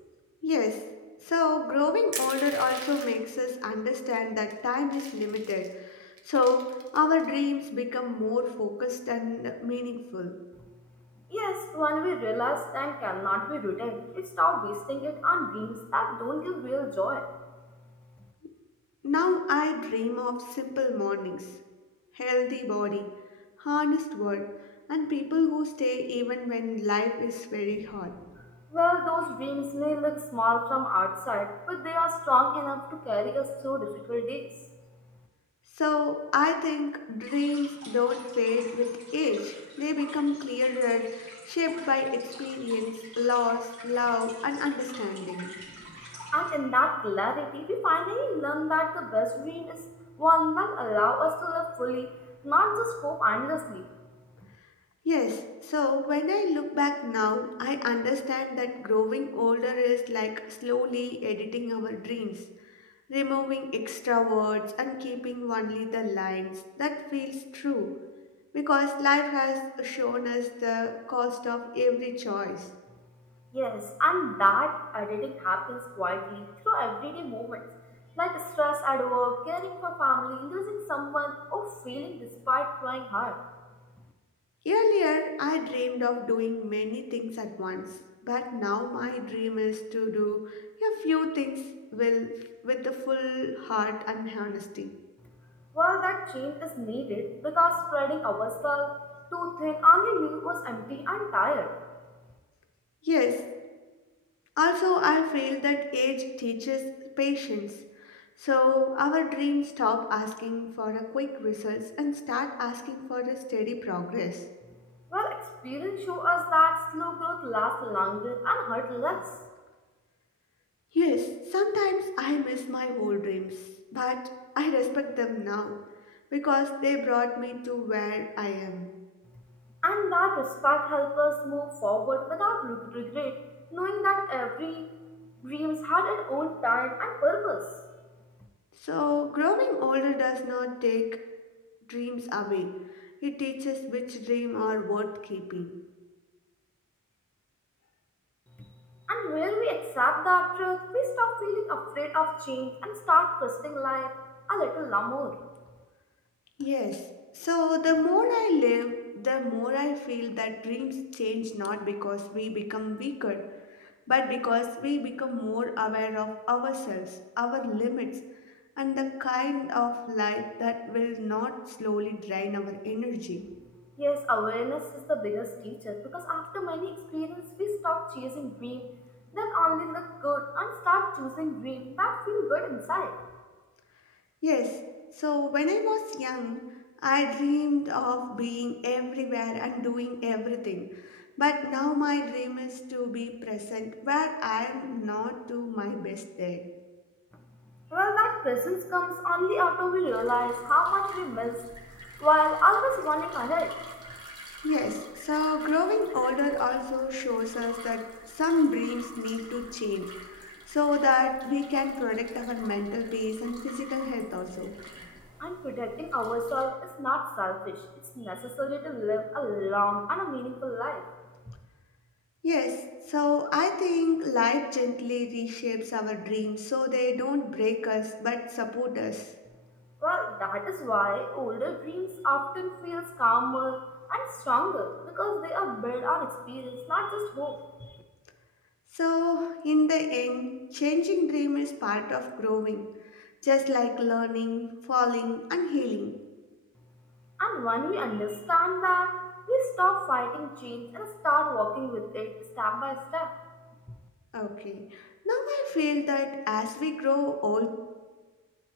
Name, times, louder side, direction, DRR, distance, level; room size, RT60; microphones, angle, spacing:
voice 1, 0.4-0.8 1.3-6.7 6.9-10.3 19.0-21.5 22.2-23.1 23.6-24.4 24.9-28.2 35.8-45.5 55.0-62.4 63.1-67.9 68.5-72.7 84.6-87.9 88.2-91.6 91.9-92.3 92.6-94.9 103.0-103.4 104.6-106.9 107.2-107.7 108.0-114.4 120.9-123.6 123.9-124.2 124.6-125.8 126.3-128.9 138.8-141.1 141.9-142.7 143.2-145.7 156.6-157.0 157.4-163.4 163.8-168.2 168.8-173.5 184.4-184.8 185.2-186.6 187.0-196.6 204.6-208.0 208.4-214.7 222.4-222.8 223.1-229.3 238.9-242.9 243.1-246.1 254.3-257.7, left 4 dB, 65° left, 8 dB, 0.5 m, -28 dB
Crushing, 2.1-3.3 4.1-4.2 4.5-5.7 6.2-7.3, right 4 dB, 70° right, 0.7 m, -39 dB
voice 2, 11.3-17.3 28.4-34.5 46.3-49.8 50.2-52.1 52.4-53.9 73.5-77.6 78.2-83.4 95.7-99.0 99.3-101.7 115.1-119.3 129.8-133.4 133.7-134.9 135.4-137.7 149.1-154.1 154.5-155.3 174.0-178.9 179.3-183.2 197.9-201.6 202.2-203.8 215.4-217.8 218.2-221.0 230.0-233.8 234.1-237.6 247.4-249.2 249.5-253.3, left 1 dB, 5° left, 3 dB, 0.4 m, -28 dB
sound 1, 37.2-46.5, equal, 50° right, 2.1 m, -46 dB
sound 2, 200.1-216.6, equal, 20° right, 0.8 m, -46 dB
10.0 x 4.5 x 3.1 m, 1.3 s
head